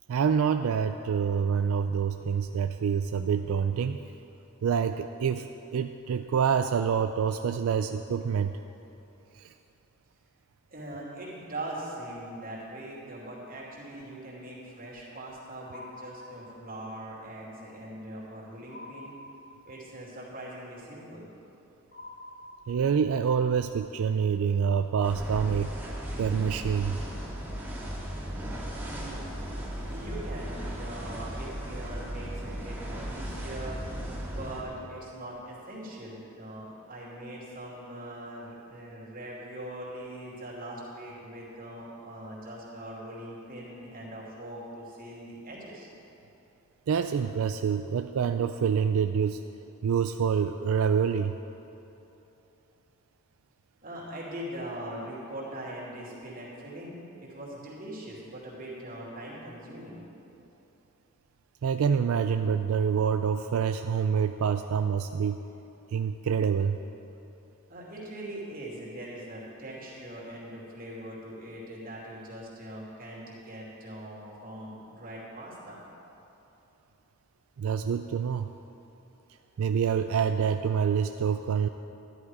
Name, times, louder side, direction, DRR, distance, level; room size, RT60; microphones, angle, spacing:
voice 1, 0.1-4.0 4.6-5.5 5.7-8.5 9.3-9.5 22.7-25.7 26.2-27.0 46.9-49.4 49.8-51.4 61.6-65.4 65.9-66.8 77.6-78.5 79.6-81.7, right 7 dB, 80° right, 8 dB, 0.4 m, -26 dB
voice 2, 10.7-19.1 19.7-21.3 28.7-29.5 29.9-33.8 34.3-45.9 53.8-60.0 67.7-75.8, right 1 dB, 40° right, -5 dB, 2.7 m, -41 dB
sound 1, 15.7-16.9 18.7-19.9 21.9-23.1, left 1 dB, 40° left, 0.8 m, -47 dB
sound 2, 25.0-34.6, equal, 10° right, 2.0 m, -36 dB
13.0 x 11.0 x 4.8 m, 3.0 s
head